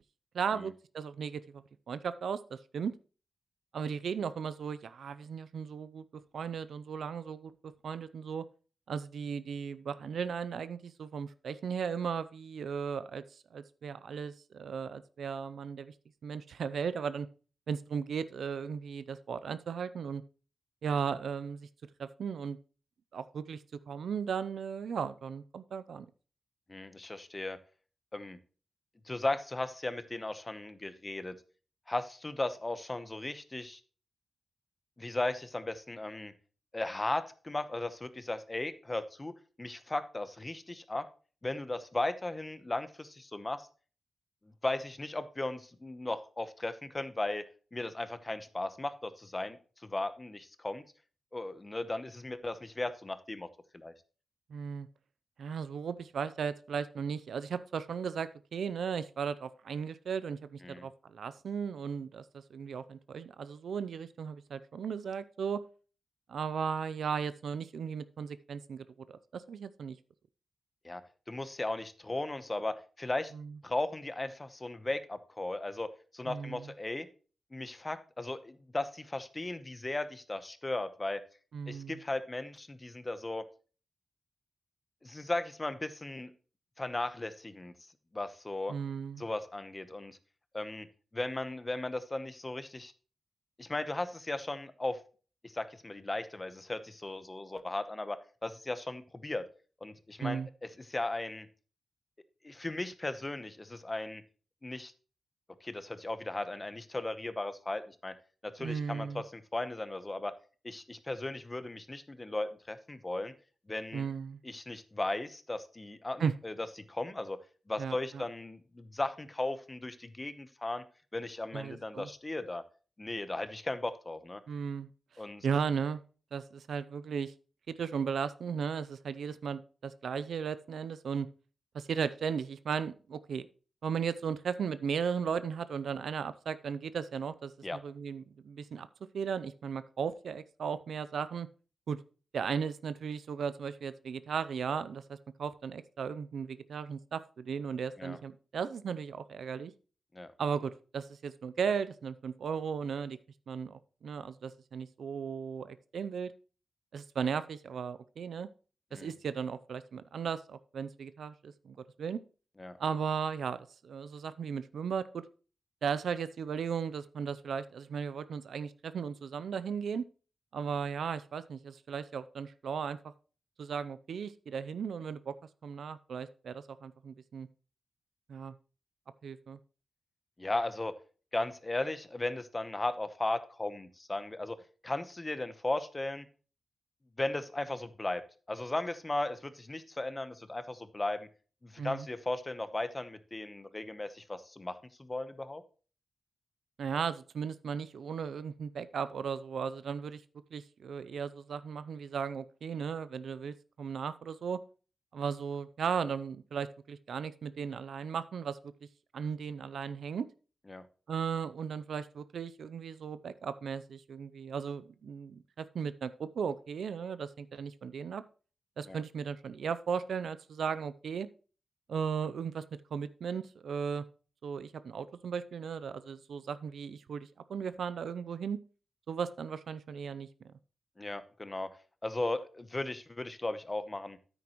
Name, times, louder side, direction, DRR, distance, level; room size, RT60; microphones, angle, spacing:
voice 1, 0.3-2.9 3.7-6.0 6.3-7.5 7.8-8.4 8.9-15.9 16.2-17.3 17.7-20.2 20.8-21.7 22.0-22.6 23.1-26.1 54.5-54.9 55.4-65.6 66.3-70.0 73.3-73.5 76.3-76.7 81.5-82.0 88.7-89.2 100.2-100.5 108.6-109.2 113.9-114.4 116.2-116.3 117.8-118.2 121.5-122.1 124.5-124.9 125.4-126.0 126.3-127.3 127.7-131.3 131.7-133.5 133.8-138.9 139.1-141.5 141.9-142.0 142.3-149.7 150.4-153.2 153.5-156.3 156.9-158.5 158.9-162.2 162.8-165.2 165.8-170.1 170.5-173.0 173.6-175.4 175.6-177.5 178.3-178.5 179.2-179.6 191.8-192.1 196.8-200.2 200.5-204.6 205.1-208.6 209.1-210.3 211.1-218.2 218.8-221.3 221.9-222.6 222.9-224.0 224.4-228.6 229.1-230.3, right 6 dB, 90° right, 14 dB, 0.5 m, -36 dB
voice 2, 26.7-27.6 28.1-28.4 29.1-31.4 31.9-33.8 35.0-36.3 36.7-41.0 41.4-43.7 44.6-47.4 47.7-50.8 51.3-53.5 53.7-53.9 60.6-60.9 70.8-71.0 71.3-73.3 73.6-77.1 77.5-81.2 81.7-83.4 85.0-86.3 86.8-87.7 88.1-88.7 89.2-90.2 90.5-90.9 91.1-92.9 93.6-95.0 95.4-99.4 99.8-100.4 100.8-101.5 102.4-104.2 104.6-104.9 105.6-108.1 108.4-110.3 110.6-113.3 113.7-114.1 114.4-117.4 117.7-120.8 121.1-122.6 123.0-124.4 125.2-125.5 137.6-137.8 148.0-148.2 150.1-150.3 158.9-159.1 162.6-162.8 180.4-181.0 181.3-184.6 184.8-186.3 187.2-188.2 188.5-191.3 191.6-195.6 210.7-210.8 218.9-219.0 231.0-231.7 232.0-234.2, left 2 dB, 25° left, 12 dB, 0.9 m, -36 dB
9.4 x 9.1 x 3.0 m, 0.37 s
wide cardioid pair, 100°, 0 cm